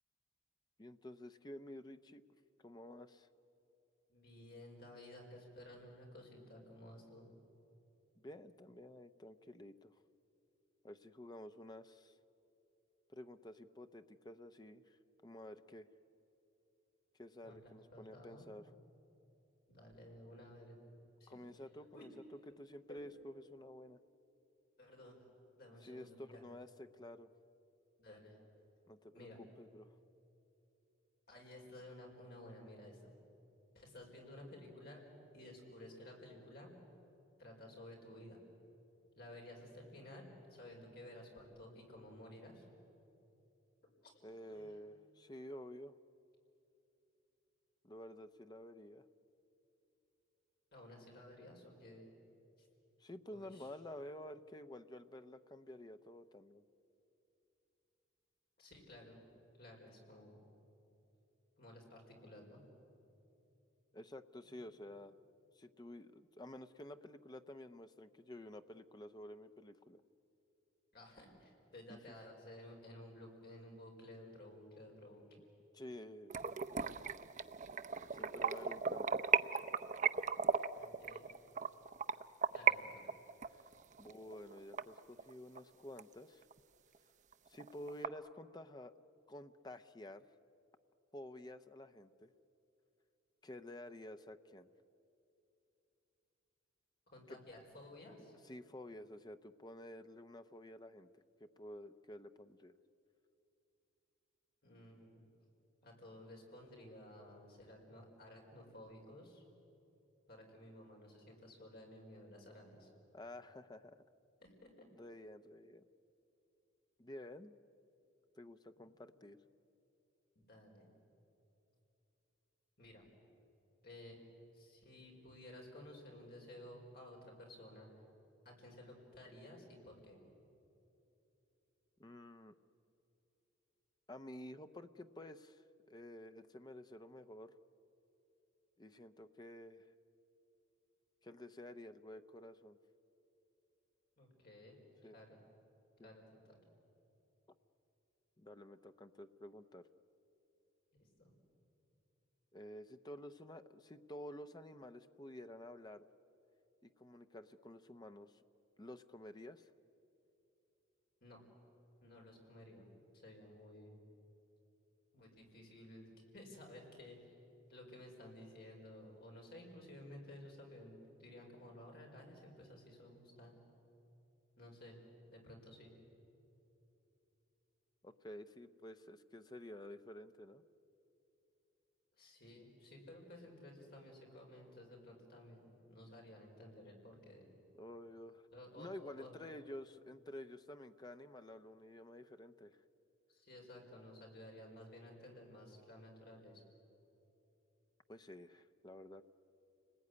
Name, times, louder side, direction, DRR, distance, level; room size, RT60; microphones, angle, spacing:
voice 1, 0.8-2.2 2.6-3.3 8.2-9.9 10.8-12.2 13.1-15.0 15.2-15.9 17.2-18.6 21.3-22.1 22.5-24.0 25.8-27.3 28.9-29.9 44.2-46.0 47.8-49.1 53.0-56.6 63.9-65.2 65.6-70.0 71.9-72.0 75.7-77.0 78.1-79.2 83.5-83.6 84.0-86.4 87.5-88.9 89.3-90.2 91.1-92.3 93.4-94.7 97.3-97.4 98.4-101.1 101.4-102.7 113.1-114.0 115.0-115.8 117.0-117.5 118.3-119.4 132.0-132.5 134.1-137.5 138.8-139.9 141.2-142.8 145.0-145.2 146.0-146.1 148.4-149.9 152.5-156.1 156.8-158.3 158.8-159.7 178.0-180.6 187.7-188.4 188.8-192.8 198.1-199.2, left 1 dB, 20° left, 10 dB, 0.7 m, -51 dB
voice 2, 4.1-7.3 17.4-17.6 17.9-18.5 19.7-20.8 21.2-21.4 21.9-22.1 22.9-23.0 24.8-25.2 25.6-26.4 28.0-28.4 29.1-29.4 31.3-33.0 33.8-35.0 35.3-36.8 37.4-38.4 39.1-42.7 44.0-44.1 44.5-44.7 50.7-52.1 52.6-52.7 53.3-53.8 58.6-59.2 59.6-60.5 61.6-62.6 64.4-64.6 70.9-75.2 80.8-81.3 82.5-83.0 97.1-98.4 104.6-105.2 105.8-109.4 110.3-112.9 114.6-114.9 118.8-118.9 120.4-120.9 122.8-123.0 123.8-124.2 124.5-127.9 128.5-130.2 144.2-144.8 145.1-145.4 146.0-146.6 151.0-151.3 161.2-161.4 162.0-162.9 163.1-164.0 165.1-167.3 167.7-173.6 174.6-175.0 175.3-175.9 182.2-187.5 188.5-189.3 193.3-196.6, left 1 dB, 50° left, 0 dB, 5.2 m, -55 dB
sound 1, 76.3-82.8 83.1-85.6 86.0-86.1 86.5-86.6 86.9-87.0 87.3-88.1, right 6 dB, 40° right, 0.6 m, -36 dB
30.0 x 20.0 x 9.7 m, 2.9 s
head